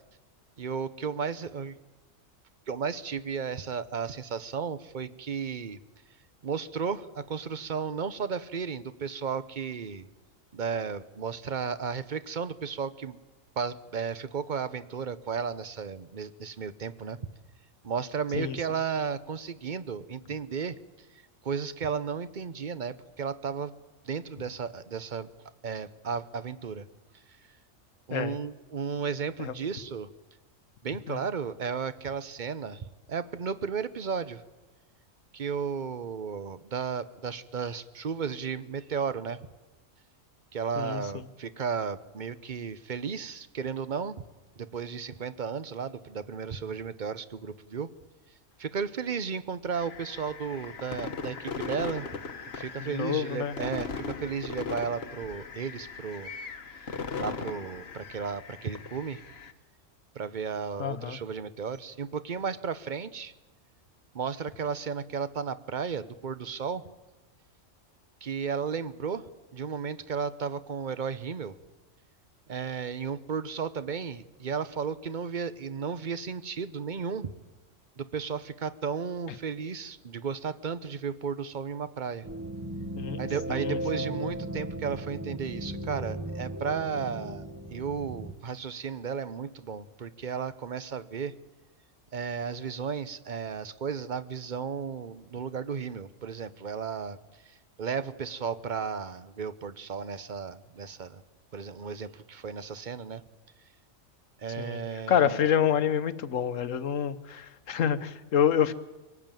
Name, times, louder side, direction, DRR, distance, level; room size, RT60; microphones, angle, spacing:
voice 1, 0.6-1.8 2.7-5.8 6.4-10.1 10.5-13.2 13.6-17.2 17.8-20.8 21.4-23.7 24.0-25.3 25.6-26.9 28.1-30.1 30.8-34.4 35.3-39.4 40.5-44.2 44.6-47.9 48.6-52.1 52.5-56.3 57.2-59.2 60.1-63.3 64.1-66.8 68.2-71.6 72.5-77.3 78.0-82.3 83.2-91.3 92.1-97.2 97.8-101.2 101.5-103.2 104.4-105.4, right 6 dB, 40° right, 14 dB, 0.9 m, -34 dB
voice 2, 40.8-41.2 52.8-53.5 60.8-61.2 83.0-83.2 83.5-84.1 104.6-104.8 105.1-108.7, left 8 dB, 75° left, 12 dB, 1.3 m, -27 dB
hits and whistling sequence, 49.7-59.5, left 5 dB, 55° left, 1.3 m, -39 dB
sound 1, 82.2-88.3, right 1 dB, 15° right, 1.1 m, -36 dB
24.5 x 18.0 x 9.0 m, 1.2 s
omnidirectional pair, 1.4 m